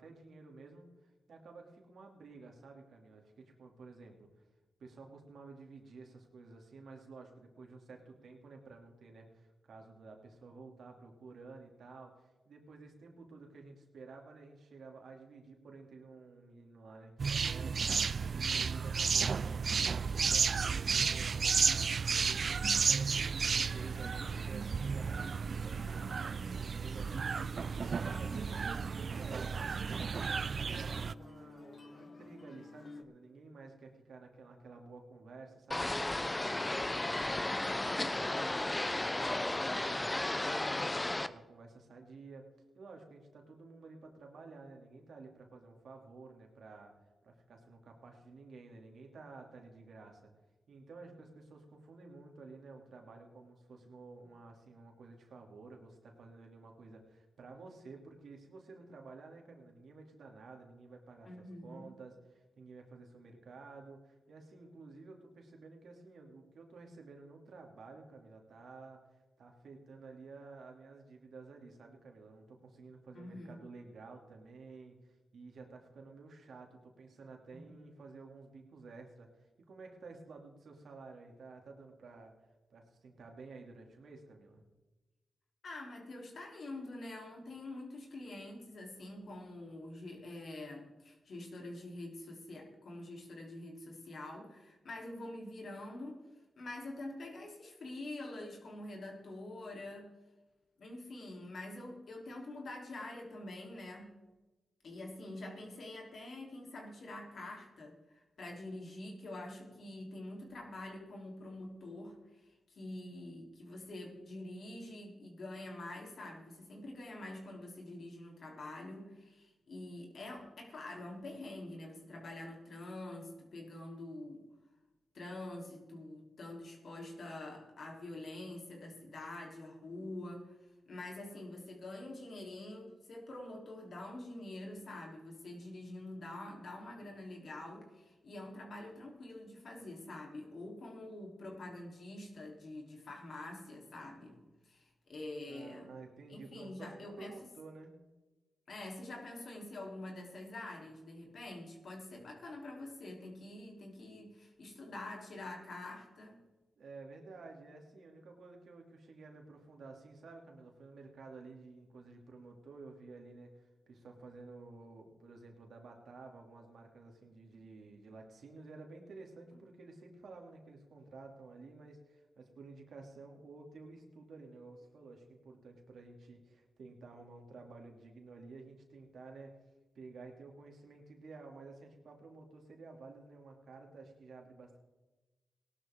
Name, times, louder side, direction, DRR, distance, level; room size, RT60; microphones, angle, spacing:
voice 1, 0.0-4.4 4.8-42.5 42.7-46.9 47.2-50.3 50.7-82.3 82.7-84.6 145.5-147.9 156.8-179.5 179.9-184.8, right 3 dB, 80° right, 2 dB, 2.7 m, -52 dB
sound 1, 17.2-31.1, right 5 dB, 60° right, 0.3 m, -33 dB
sound 2, 23.0-33.0, left 3 dB, 50° left, 1.1 m, -54 dB
sound 3, 35.7-41.3, left 2 dB, 20° left, 0.7 m, -34 dB
voice 2, 61.2-61.9 73.1-73.6 77.5-77.9 85.6-96.2 96.6-100.1 100.8-104.1 104.8-124.5 125.1-130.6 130.9-144.4 144.7-145.9 146.3-147.3 148.7-156.4, left 1 dB, 70° left, 0 dB, 3.5 m, -46 dB
18.0 x 12.0 x 3.7 m, 1.1 s
cardioid pair, 60°, 0 cm